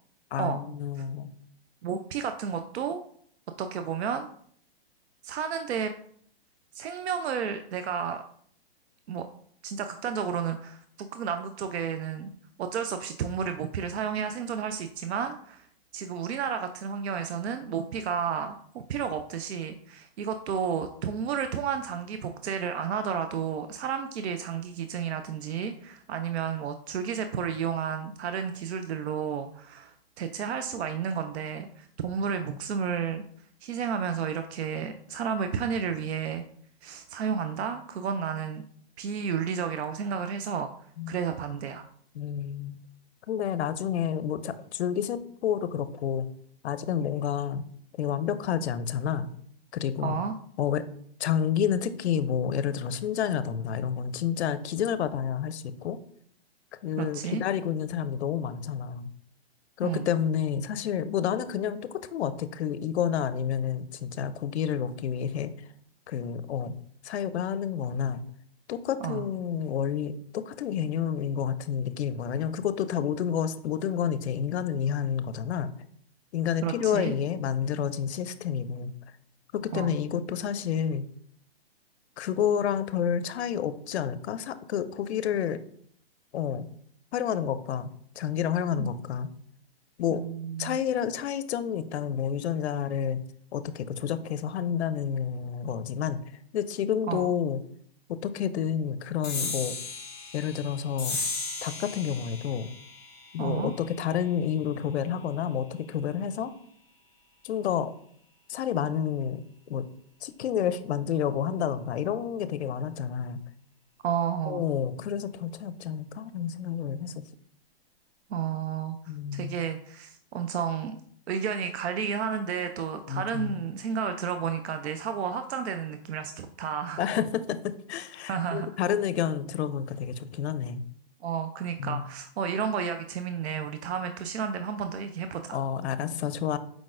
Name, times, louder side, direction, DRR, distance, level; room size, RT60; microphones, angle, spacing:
voice 1, 0.3-1.3 41.0-41.1 42.1-42.7 43.3-46.3 46.6-47.6 48.0-49.3 49.7-50.2 50.6-50.9 51.2-56.0 56.8-59.1 59.8-65.5 66.1-66.7 67.0-68.2 68.7-75.7 76.3-78.9 79.5-81.0 82.2-85.6 86.3-86.7 87.1-89.3 90.0-90.2 90.6-93.2 93.5-96.2 96.5-97.6 98.1-99.7 100.3-101.2 101.6-102.7 103.3-106.5 107.4-107.9 108.5-109.9 110.2-113.4 114.5-117.2 119.1-119.5 123.1-123.6 127.0-130.8 131.8-132.0 135.5-136.6, left 8 dB, 85° left, 13 dB, 0.5 m, -29 dB
voice 2, 1.8-3.0 3.6-4.3 5.2-5.9 6.7-8.2 9.1-9.3 9.6-12.3 12.6-15.7 15.9-18.6 18.9-33.2 33.6-36.4 36.8-38.6 39.0-40.7 41.1-41.9 50.0-50.3 57.0-57.4 59.8-60.1 69.0-69.2 76.6-77.1 79.7-80.0 88.8-88.9 90.1-90.8 97.1-97.3 103.4-103.7 114.0-114.7 118.3-119.0 119.3-121.0 121.3-127.0 128.3-128.7 131.2-135.6, right 7 dB, 80° right, 8 dB, 0.5 m, -31 dB
Clang rake double, 99.2-106.1, left 3 dB, 10° left, 0.7 m, -37 dB
4.7 x 3.9 x 2.5 m, 0.62 s
hypercardioid pair, 170°, 32 cm